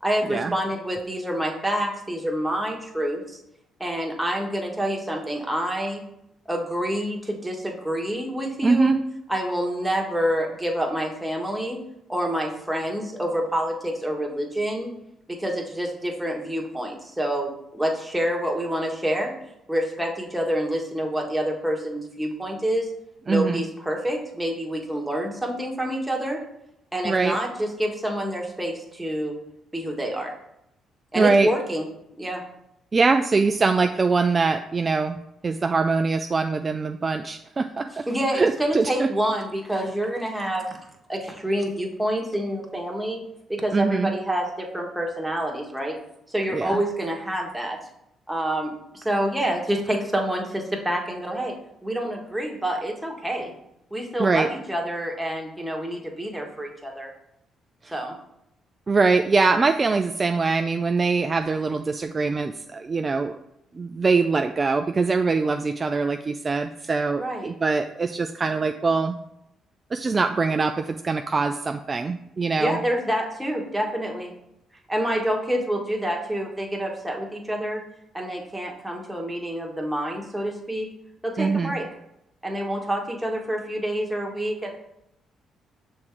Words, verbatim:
I have Yeah. responded with, "These are my facts, these are my truths, and I'm gonna tell you something, I agree to disagree with you. Mhm. I will never give up my family or my friends over politics or religion because it's just different viewpoints. So let's share what we want to share, respect each other, and listen to what the other person's viewpoint is. Nobody's Mhm. perfect. Maybe we can learn something from each other. And if Right. not, just give someone their space to be who they are." And it's Right. working. Yeah. Yeah, so you sound like the one that, you know, is the harmonious one within the bunch. Yeah, it's gonna take one because you're gonna have extreme viewpoints in your family because everybody Mhm. has different personalities, right? So you're Yeah. always gonna have that. Um, so yeah, it just takes someone to sit back and go, "Hey, we don't agree, but it's okay. We still love Right. each other and, you know, we need to be there for each other." So Right, yeah, my family's the same way. I mean, when they have their little disagreements, uh, you know, they let it go because everybody loves each other, like you said. So, Right. but it's just kinda like, well, let's just not bring it up if it's gonna cause something, you Yeah, know? there's that too, definitely. And my adult kids will do that too. If they get upset with each other and they can't come to a meeting of the mind, so to speak, they'll take a break Mhm. and they won't talk to each other for a few days or a week and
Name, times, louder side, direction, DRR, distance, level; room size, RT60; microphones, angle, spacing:
voice 1, 0.0-3.4 3.8-6.0 6.4-8.9 9.3-11.8 12.1-14.9 15.3-19.3 19.7-22.9 23.3-26.4 26.9-29.3 29.7-30.3 31.1-31.9 32.2-32.4 38.1-43.2 43.5-46.0 46.3-47.8 48.3-51.5 51.8-53.5 53.9-57.1 57.9-58.1 67.1-67.5 72.6-74.3 74.9-77.8 78.1-80.9 81.2-81.9 82.4-84.8, equal, 10° right, 1 dB, 1.5 m, -27 dB
voice 2, 8.6-9.0 23.3-23.6 27.0-27.4 31.2-31.5 32.9-35.2 35.4-38.0 38.3-39.1 43.7-44.2 46.5-46.8 54.2-54.5 57.8-57.9 58.9-63.3 63.8-69.1 69.9-72.8 81.4-81.7, right 4 dB, 35° right, 7 dB, 0.3 m, -23 dB
6.2 x 3.7 x 4.5 m, 0.80 s
supercardioid pair, 60°, 0 cm